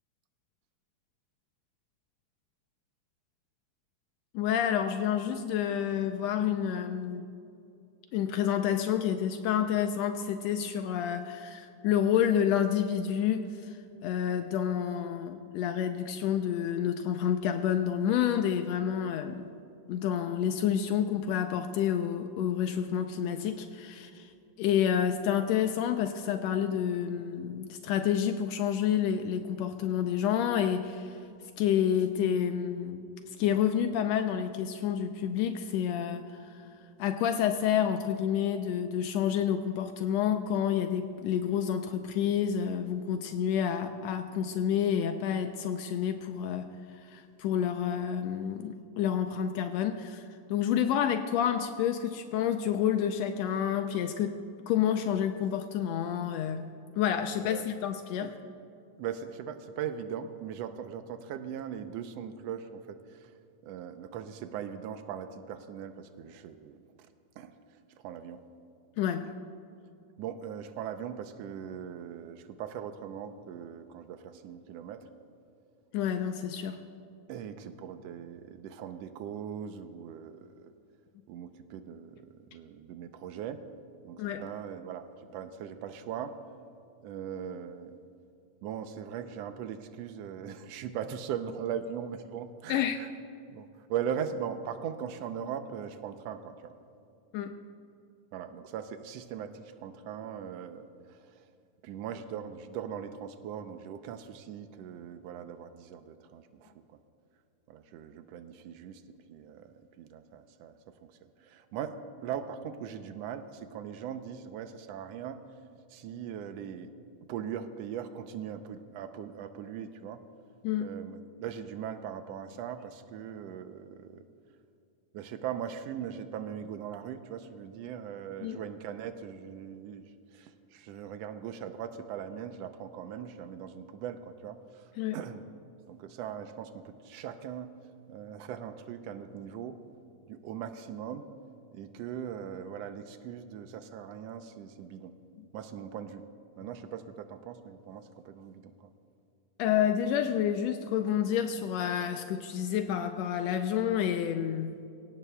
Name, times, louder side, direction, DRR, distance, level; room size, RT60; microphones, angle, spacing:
voice 1, 4.3-7.3 8.1-13.8 14.0-19.4 19.9-24.3 24.6-31.2 31.6-33.1 33.4-36.6 37.0-46.7 47.1-50.2 50.5-54.4 54.7-56.7 57.0-58.3 69.0-69.3 75.9-76.8 84.2-84.5 92.7-93.1 97.3-97.6 120.6-120.9 128.4-128.6 135.0-135.2 149.6-154.8, left 9 dB, 85° left, 7 dB, 1.5 m, -29 dB
voice 2, 59.0-63.3 63.6-67.1 67.4-67.5 68.0-68.4 70.2-75.1 77.3-80.7 81.3-82.3 82.5-83.6 84.0-86.4 87.0-87.9 88.6-93.1 93.5-96.7 98.3-101.5 101.8-106.7 107.7-109.0 109.3-112.0 112.2-115.4 115.9-116.9 117.3-120.2 120.8-124.2 125.1-135.4 135.9-137.7 138.1-139.8 140.3-141.3 141.7-145.1 145.5-146.2 146.6-148.9, right 8 dB, 85° right, 8 dB, 1.5 m, -40 dB
23.0 x 18.0 x 2.3 m, 2.6 s
omnidirectional pair, 3.6 m